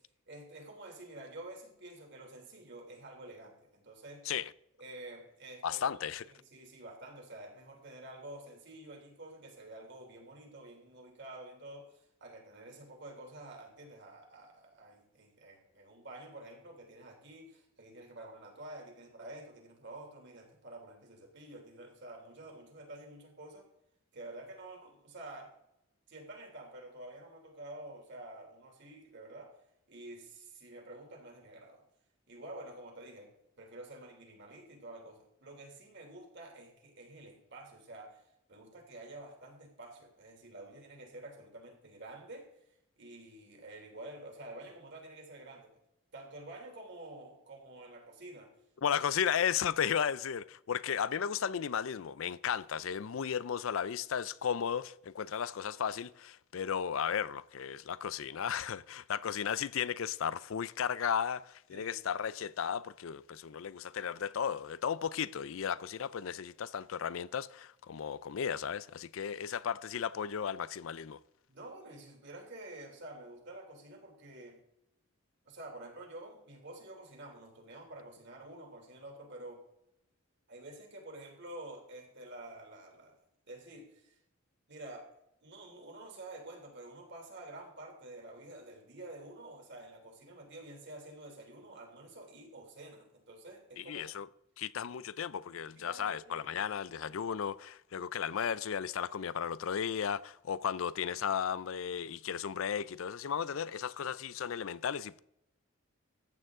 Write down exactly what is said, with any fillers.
Este, es como decir, mira, yo a veces pienso que lo sencillo es algo elegante. Entonces, Sí, eh, este, bastante. sí, sí, bastante. O sea, es mejor tener algo sencillo, aquí cosas que se vea algo bien bonito, bien ubicado, bien todo, a que tener ese poco de cosas, ¿entiendes? A- a- a- en, en- en un baño, por ejemplo, que tienes aquí, aquí tienes que para poner la toalla, aquí tienes para esto, aquí tienes para otro, mira, este es para poner el cepillo, aquí, o sea, muchos, muchos detalles, muchas cosas, que de verdad que no, no- o sea, sí están, están, pero todavía no me ha tocado, o sea, uno así, de verdad. Y si me preguntas, no es de mi agrado. Igual, bueno, como te dije, prefiero ser minimalista y toda la cosa. Lo que sí me gusta es que es el espacio, o sea, me gusta que haya bastante espacio. Es decir, la ducha tiene que ser absolutamente grande y el igual, o sea, el baño como tal tiene que ser grande. Tanto el baño como, como en la cocina. Como la Tiene- cocina, eso te iba a decir, porque a mí me gusta el minimalismo, me encanta, se ve muy hermoso a la vista, es cómodo, encuentra las cosas fácil, pero a ver, lo que es la cocina, la cocina sí tiene que estar full cargada, tiene que estar rechetada, porque pues uno le gusta tener de todo, de todo un poquito, y en la cocina pues necesitas tanto herramientas como comida, ¿sabes? Así que esa parte sí la apoyo al maximalismo. No, bueno, y si supieras que, o sea, me gusta la cocina porque, o sea, por ejemplo, yo, mi esposo y yo cocinamos, nos turneamos para cocinar uno, cocinar el otro, pero hay veces que, por ejemplo, este, la, la, la- es decir, mira, no, uno no se da de cuenta, pero uno pasa gran parte de la vida, del día de uno, o sea, en la cocina metido, bien sea haciendo desayuno, almuerzo y o cena. Entonces, es Y como, eso quita mucho tiempo, porque ya quita mucho sabes, por la tiempo. mañana el desayuno, luego que el almuerzo y alistar la comida para el otro día, o cuando tienes hambre y quieres un break y todo eso, sí vamos a entender, esas cosas sí son elementales y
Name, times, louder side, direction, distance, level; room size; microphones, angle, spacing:
voice 1, 0.3-4.2 4.8-6.0 6.3-23.6 24.1-25.5 26.1-29.5 29.9-31.8 32.3-42.5 43.0-45.7 46.1-48.5 61.7-62.0 71.5-74.6 75.5-79.7 80.5-83.2 83.5-84.2 84.7-85.1 85.4-94.0 95.7-96.6, right 1 dB, 55° right, 3.2 m, -49 dB
voice 2, 5.6-6.3 48.8-71.2 93.8-94.3 94.6-105.2, left 8 dB, 70° left, 0.4 m, -35 dB
14.5 x 9.0 x 3.7 m
head